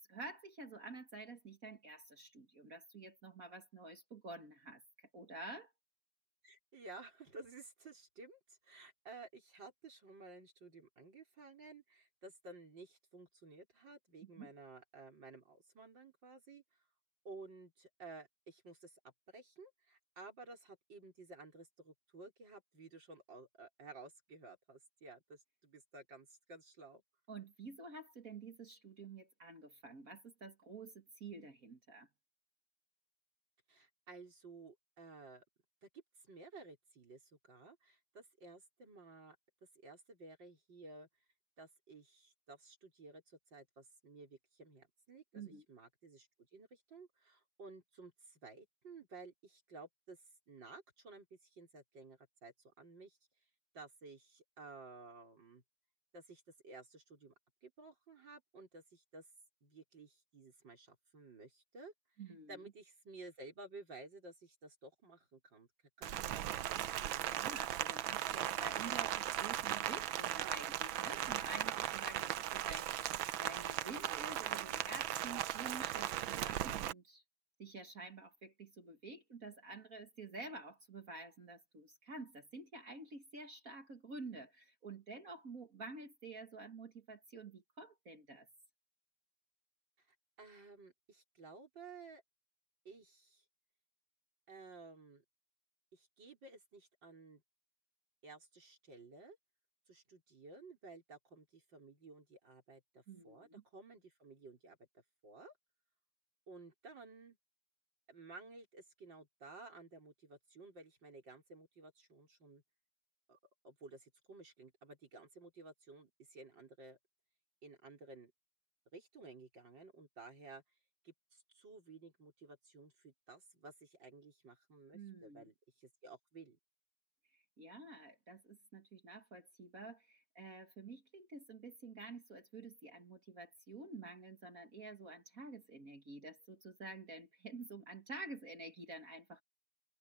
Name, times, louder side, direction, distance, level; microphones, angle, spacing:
voice 1, 0.0-5.7 14.2-14.5 27.3-32.1 45.3-45.6 62.2-62.6 67.2-77.2 77.6-88.5 103.1-103.6 124.9-125.5 127.3-139.4, right 3 dB, 45° right, 2.3 m, -50 dB
voice 2, 6.4-16.6 17.2-19.0 19.3-27.0 33.7-35.4 35.8-39.4 39.8-41.1 41.6-50.2 50.5-53.2 53.7-55.6 56.1-57.3 57.6-59.2 59.6-61.9 62.5-65.7 66.0-66.9 90.1-92.2 92.9-93.4 94.5-95.2 95.9-97.4 98.2-99.4 99.9-104.8 105.2-105.5 106.5-107.4 108.1-112.6 113.3-113.4 113.6-117.0 117.6-118.3 118.9-120.6 121.0-126.6, right 3 dB, 60° right, 5.9 m, -55 dB
Rain, 66.0-76.9, right 12 dB, 80° right, 1.5 m, -38 dB
omnidirectional pair, 2.2 m